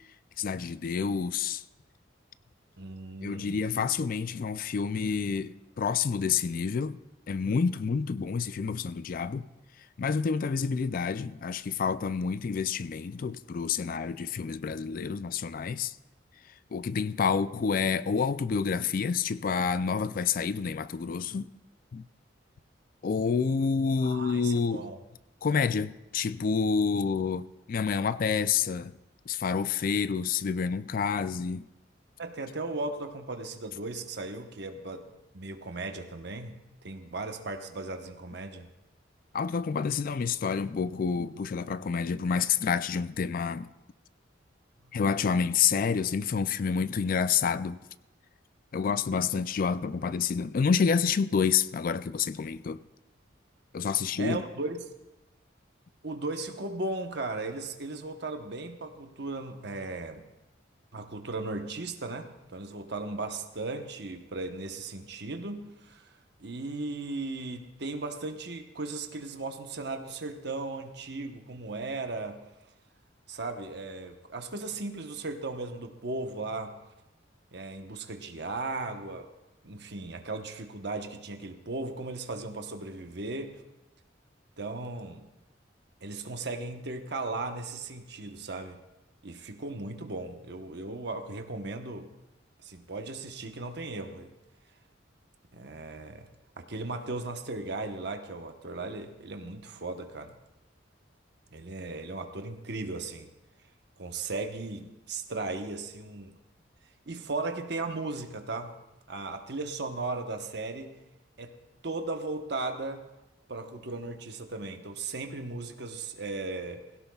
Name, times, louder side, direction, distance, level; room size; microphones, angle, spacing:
voice 1, 0.4-1.6 3.2-7.0 7.3-9.5 10.0-15.9 16.7-21.5 21.9-22.0 23.0-24.9 25.4-28.9 29.3-31.7 39.3-43.7 44.9-47.8 48.7-52.8 53.7-54.4, left 6 dB, 50° left, 0.4 m, -28 dB
voice 2, 2.8-3.6 24.0-25.0 32.2-38.7 44.8-45.0 54.2-54.9 56.0-60.3 60.9-66.1 66.4-72.4 73.3-76.8 77.5-79.3 79.6-83.6 84.6-85.3 86.0-88.8 89.2-92.1 92.6-94.3 95.5-96.3 96.6-100.3 101.5-103.3 104.0-106.4 107.1-108.7 109.1-110.9 111.4-111.5 111.8-113.0 113.5-116.8, right 3 dB, 60° right, 1.1 m, -37 dB
20.5 x 17.0 x 2.3 m
head